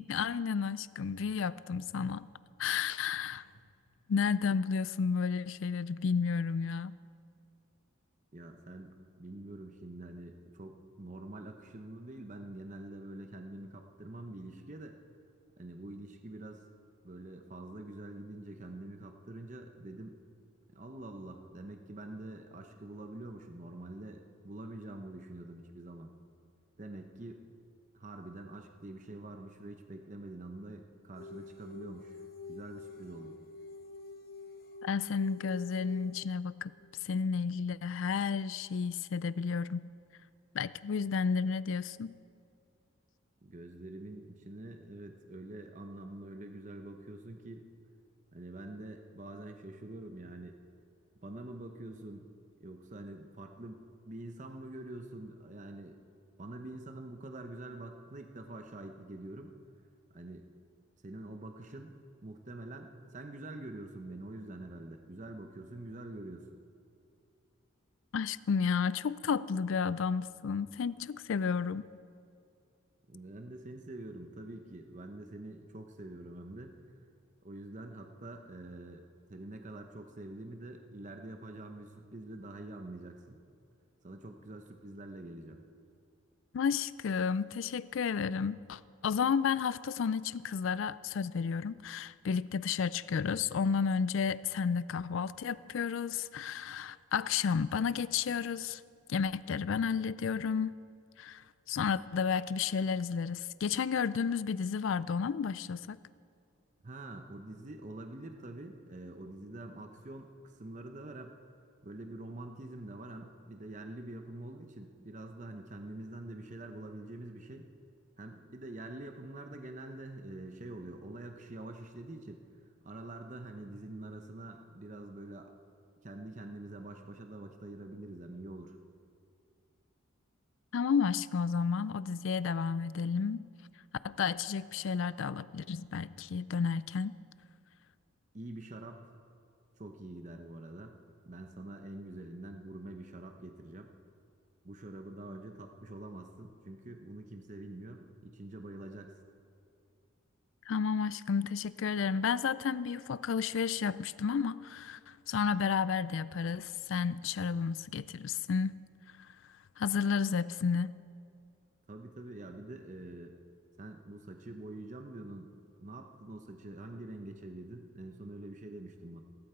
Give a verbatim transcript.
Aynen aşkım, büyü yaptım sana. Nereden buluyorsun böyle şeyleri bilmiyorum ya. Ya sen bilmiyorum şimdi hani çok normal akışında değil. Ben genelde böyle kendimi kaptırmam bir ilişkiye de. Hani bu ilişki biraz böyle fazla güzel gidince kendimi kaptırınca dedim Allah Allah demek ki ben de aşkı bulabiliyormuşum. Normalde bulamayacağımı düşünüyordum hiçbir zaman. Demek ki harbiden aşk diye bir şey varmış ve hiç beklemediğin anda karşına çıkabiliyormuş. Güzel bir sürpriz oldu. Ben senin gözlerinin içine bakıp senin eliyle her şeyi hissedebiliyorum. Belki bu yüzdendir, ne diyorsun? Gözlerimin içine evet öyle anlamlı öyle güzel bakıyorsun ki hani ben de bazen şaşırıyorum yani bana mı bakıyorsun yoksa hani farklı bir insan mı görüyorsun yani bana bir insanın bu kadar güzel baktığına ilk defa şahitlik ediyorum. Hani senin o bakışın muhtemelen sen güzel görüyorsun beni o yüzden herhalde güzel bakıyorsun güzel görüyorsun. Aşkım ya, çok tatlı bir adamsın. Seni çok seviyorum. Ben de seni seviyorum tabii ki. Ben de seni çok seviyorum hem de. O yüzden hatta eee, seni ne kadar çok sevdiğimi de ileride yapacağım bir sürprizle daha iyi anlayacaksın. Sana çok güzel sürprizlerle geleceğim. Aşkım, teşekkür ederim. O zaman ben hafta sonu için kızlara söz veriyorum. Birlikte dışarı çıkıyoruz. Ondan önce senle kahvaltı yapıyoruz. Akşam bana geçiyoruz. Yemekleri ben hallediyorum. Sonra da belki bir şeyler izleriz. Geçen gördüğümüz bir dizi vardı, ona mı başlasak? Ha, o dizi olabilir tabii. Eee, o dizide hem aksiyon kısımları da var hem böyle bir romantizm de var hem bir de yerli bir yapım olduğu için biraz da hani kendimizden de bir şeyler bulabileceğimiz bir şey. Hem bir de yerli yapımlarda genelde eee, şey oluyor, olay akışı yavaş işlediği için aralarda hani dizinin arasına biraz böyle kendi kendimize baş başa da vakit ayırabiliriz hem iyi olur. Tamam aşkım, o zaman o diziye devam edelim. Hatta içecek bir şeyler de alabiliriz belki dönerken. İyi bir şarap çok iyi gider bu arada. Ben sana en güzelinden gurme bir şarap getireceğim. Bu şarabı daha önce tatmış olamazsın. Çünkü bunu kimse bilmiyor. İçince bayılacaksın. Tamam aşkım, teşekkür ederim. Ben zaten bir ufak alışveriş yapmıştım ama sonra beraber de yaparız. Sen şarabımızı getirirsin. Hazırlarız hepsini. Tabii tabii ya bir de eee, sen bu saçı boyayacağım diyordun. Ne yaptın o saçı? Hangi renge çevirdin? En son öyle bir şey demiştin bana.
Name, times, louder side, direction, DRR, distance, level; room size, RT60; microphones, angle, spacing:
voice 1, 0.0-2.3 2.6-3.4 4.1-7.0 34.8-36.7 37.0-39.9 40.5-42.1 68.1-71.8 86.5-98.8 99.1-100.7 101.2-101.4 101.7-106.0 130.7-133.5 134.0-137.1 150.7-158.7 159.8-161.0, left 6 dB, 65° left, 18 dB, 0.4 m, -32 dB
voice 2, 8.3-15.0 15.6-16.6 17.0-20.2 20.7-26.1 26.8-27.5 27.9-32.2 32.5-33.4 43.4-47.7 48.3-50.6 51.2-52.3 52.6-56.0 56.4-59.5 60.1-60.5 61.0-61.9 62.2-66.4 73.1-76.8 77.4-79.0 79.3-83.4 84.0-85.6 106.8-111.3 111.8-117.7 118.2-122.4 122.8-125.5 126.0-128.8 138.3-139.1 139.8-141.0 141.3-143.9 144.6-149.1 161.9-163.4 163.8-165.5 165.8-169.2, right 2 dB, 35° right, 5 dB, 0.8 m, -46 dB
sound 1, 31.1-36.2, left 3 dB, 45° left, 1.1 m, -47 dB
17.5 x 15.0 x 4.5 m, 2.4 s
head